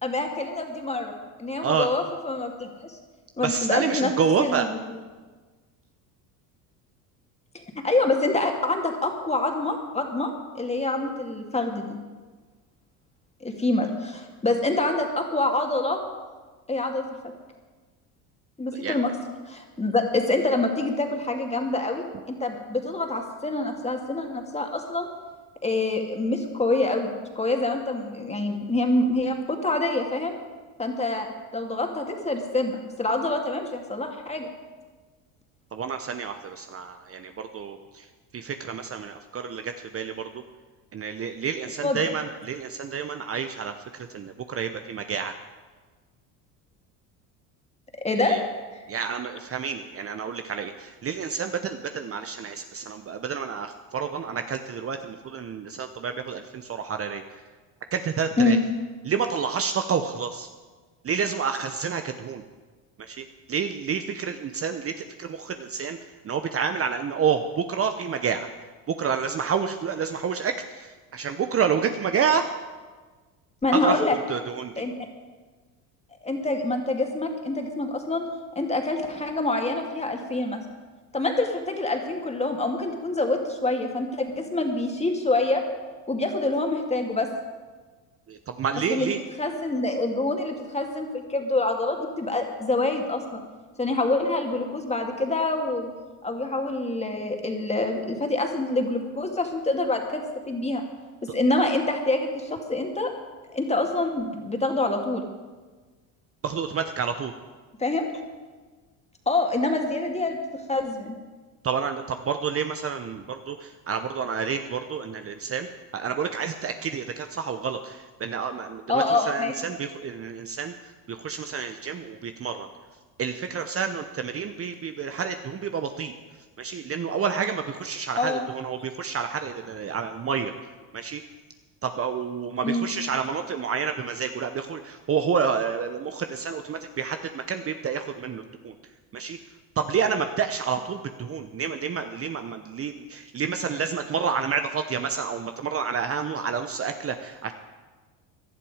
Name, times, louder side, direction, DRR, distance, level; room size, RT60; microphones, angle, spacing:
voice 1, 0.0-3.0 3.4-4.1 4.4-4.8 7.8-10.3 10.6-12.0 13.4-16.0 16.7-17.1 18.6-19.1 19.5-25.1 25.6-30.3 30.8-31.3 31.5-34.5 41.8-42.0 48.0-48.4 58.4-58.6 73.6-74.2 74.8-74.9 76.2-78.2 78.6-80.6 81.1-85.6 86.1-87.3 88.9-89.1 89.4-93.4 93.8-95.9 96.2-100.8 101.2-103.1 103.5-105.3 107.8-108.1 109.3-111.2 118.9-119.5 128.2-128.5 132.6-132.9, left 2 dB, 15° left, 3 dB, 2.4 m, -26 dB
voice 2, 3.4-4.7 18.7-19.0 35.7-38.1 38.3-40.4 40.9-45.3 48.2-48.4 48.9-57.4 57.9-58.6 59.0-60.5 61.0-62.4 63.0-66.0 66.2-68.5 68.9-72.4 73.7-74.8 88.3-89.2 106.4-107.3 111.6-115.7 115.9-122.7 123.2-126.1 126.6-130.5 130.9-131.2 131.8-138.7 139.1-139.4 139.8-147.5, right 6 dB, 35° right, 8 dB, 0.9 m, -29 dB
17.5 x 11.5 x 5.0 m, 1.3 s
supercardioid pair, 85°, 42 cm